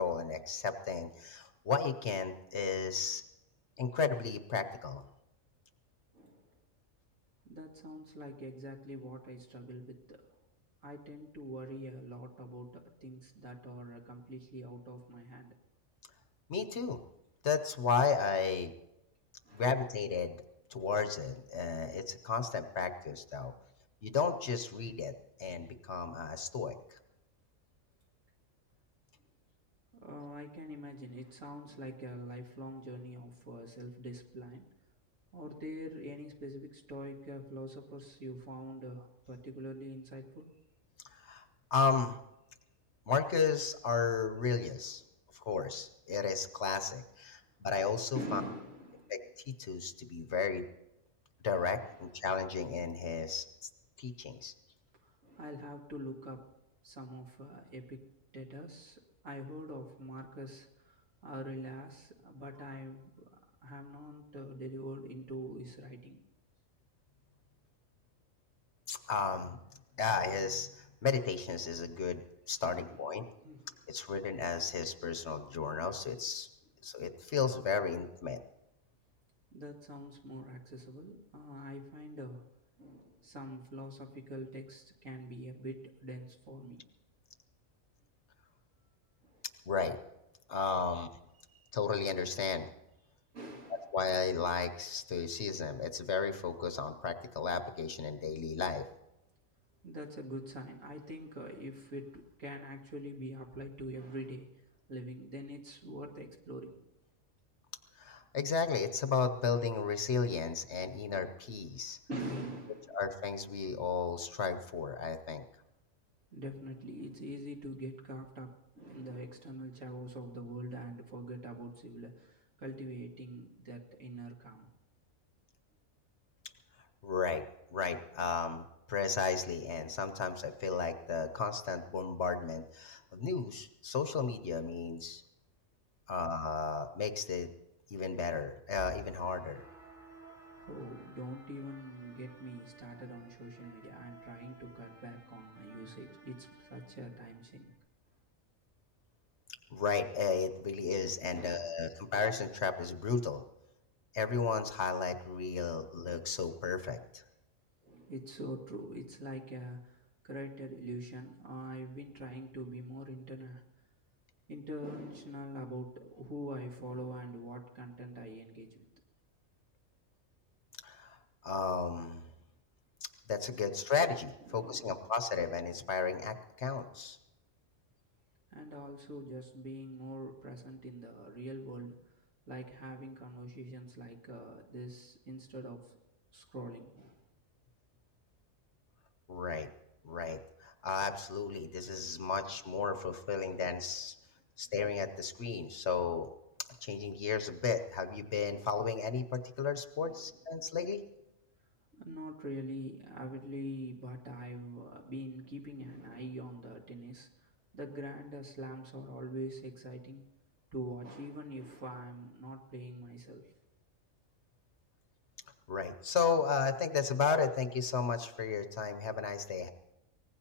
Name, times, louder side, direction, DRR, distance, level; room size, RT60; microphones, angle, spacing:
voice 1, 0.0-3.2 3.8-5.0 16.5-17.0 17.4-18.7 19.5-20.4 20.7-23.5 24.0-25.1 25.4-27.0 41.2-41.4 41.7-42.2 43.1-45.0 45.3-48.4 49.1-49.2 49.5-50.7 51.4-53.4 54.0-54.5 68.9-69.6 70.0-70.7 71.0-72.2 72.5-73.2 73.9-76.5 76.8-78.4 89.7-90.0 90.5-91.1 91.7-92.7 93.9-98.8 108.0-112.0 112.9-115.4 127.0-127.4 127.7-135.2 136.1-137.5 137.9-139.6 149.7-153.4 154.1-157.2 170.8-171.2 171.4-172.2 173.3-177.2 189.3-189.7 190.0-194.1 194.6-196.3 196.8-201.0 215.7-219.7, left 5 dB, 60° left, 10 dB, 1.1 m, -34 dB
voice 2, 6.1-6.6 7.4-10.2 10.8-15.5 19.4-19.7 30.0-34.6 35.3-40.5 48.1-49.2 51.8-52.1 55.0-56.5 56.8-58.1 58.3-66.2 72.6-74.0 79.5-82.4 82.8-86.8 89.2-89.4 91.5-91.7 93.3-93.9 99.8-104.5 104.9-106.8 110.9-111.0 112.1-113.0 116.3-124.7 140.5-147.7 151.3-151.9 153.2-153.3 155.7-155.9 157.8-163.6 164.5-168.9 174.4-175.1 178.5-182.0 182.5-186.0 186.3-187.2 194.6-194.7 200.0-200.3 201.9-210.3 210.7-213.5, equal, 70° right, 0 dB, 2.4 m, -45 dB
sound 1, 138.8-147.8, right 2 dB, 35° right, 2.9 m, -55 dB
24.0 x 19.0 x 2.9 m, 0.92 s
omnidirectional pair, 1.4 m